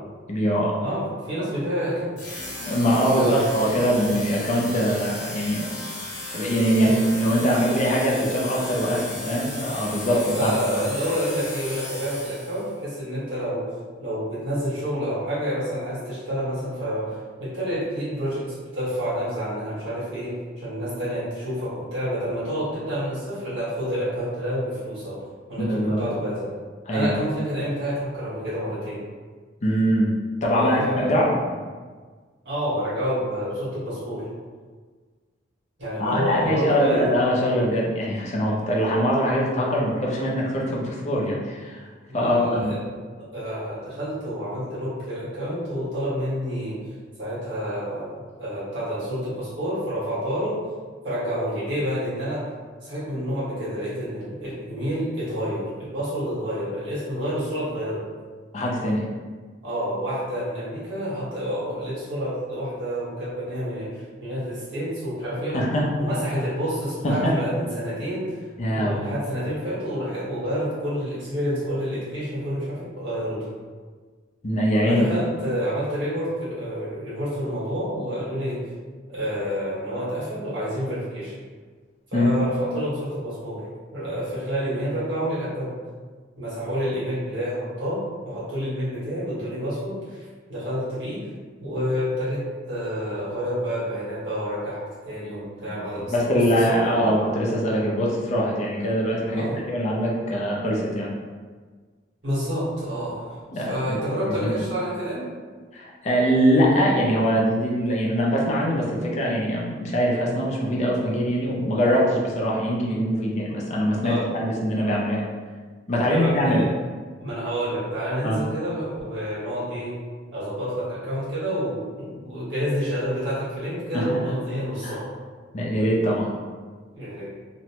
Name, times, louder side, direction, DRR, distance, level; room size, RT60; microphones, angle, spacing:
voice 1, 0.3-0.8 2.6-5.8 6.3-10.8 25.6-26.0 26.9-27.2 29.6-30.1 30.4-31.3 36.0-41.9 42.1-42.7 58.5-59.0 65.5-65.8 67.0-67.3 68.6-69.1 74.4-75.1 82.1-82.3 95.7-95.8 96.1-101.1 103.5-104.0 104.2-104.6 105.7-115.2 115.9-116.6 118.2-118.4 123.9-124.1 124.8-125.0 125.5-126.3, equal, 35° left, -3 dB, 0.5 m, -23 dB
voice 2, 0.8-2.2 3.1-3.8 6.8-7.0 10.0-13.6 14.0-18.4 18.7-26.5 26.9-29.0 30.5-31.1 32.4-34.2 35.8-37.1 42.1-42.8 43.3-46.8 47.2-50.6 51.0-52.4 52.8-58.0 59.6-65.7 66.0-68.4 68.7-73.4 74.9-78.6 79.1-81.3 82.1-83.6 83.9-85.7 86.4-91.2 91.6-97.0 99.3-99.6 102.2-105.3 114.0-114.3 115.9-116.7 117.2-119.9 120.3-125.1 126.9-127.3, equal, 75° right, -9 dB, 1.5 m, -28 dB
sound 1, 2.2-12.7, left 2 dB, 70° left, 0.8 m, -36 dB
2.9 x 2.2 x 2.9 m, 1.5 s
head